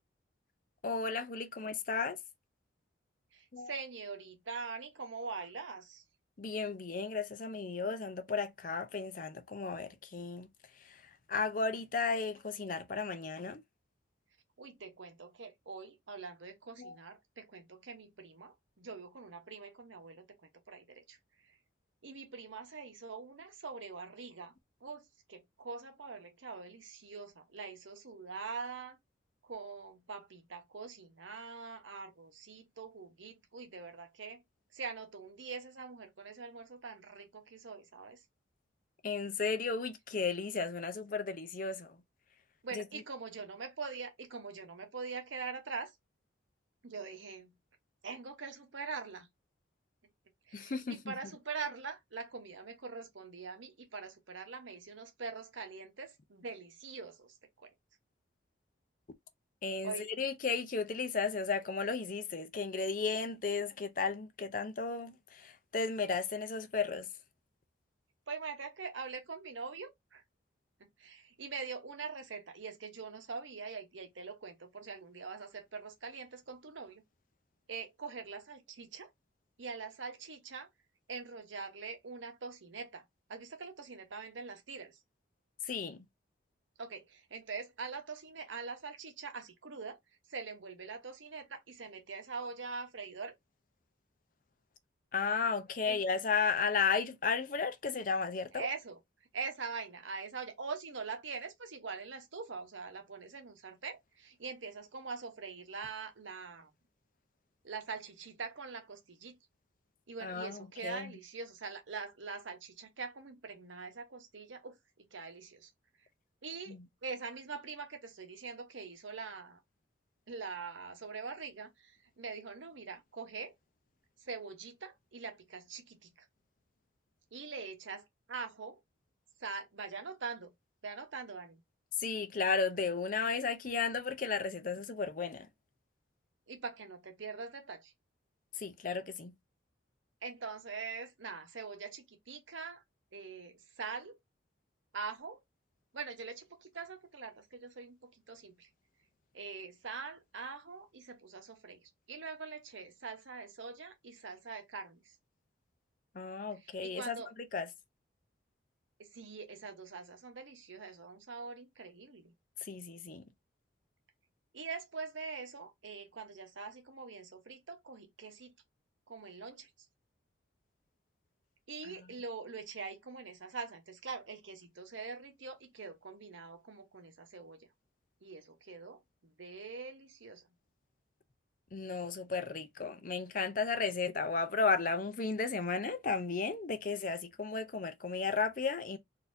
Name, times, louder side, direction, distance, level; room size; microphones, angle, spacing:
voice 1, 0.8-2.2 3.5-3.7 6.4-10.5 10.8-11.0 11.3-13.6 16.8-17.0 39.0-42.0 42.7-42.8 50.5-51.1 59.6-67.1 85.6-86.1 95.1-98.7 110.2-111.2 116.7-116.9 132.0-135.5 138.5-139.3 156.1-157.2 157.5-157.7 162.6-163.2 171.8-172.1 181.7-189.0, left 5 dB, 45° left, 0.5 m, -34 dB
voice 2, 3.3-6.0 14.6-20.2 20.7-21.2 22.0-24.5 24.8-25.0 25.3-29.0 29.4-34.4 34.7-38.2 42.6-45.9 46.8-47.5 48.0-49.3 50.5-57.7 59.8-60.1 68.3-70.2 71.0-77.0 77.7-79.1 79.6-80.7 81.1-85.0 86.8-90.0 90.3-93.3 95.9-96.0 98.5-99.0 99.3-106.7 107.6-109.4 110.1-114.8 115.1-115.7 116.4-119.6 120.3-123.5 124.3-126.1 127.3-128.8 129.4-130.5 130.8-131.6 136.5-137.9 140.2-142.8 143.1-144.2 144.9-145.4 145.9-148.7 149.3-155.0 156.6-157.3 159.0-162.3 164.5-168.5 169.1-169.7 171.7-177.6 178.2-180.4, right 4 dB, 80° right, 0.9 m, -43 dB
4.1 x 2.6 x 2.6 m
head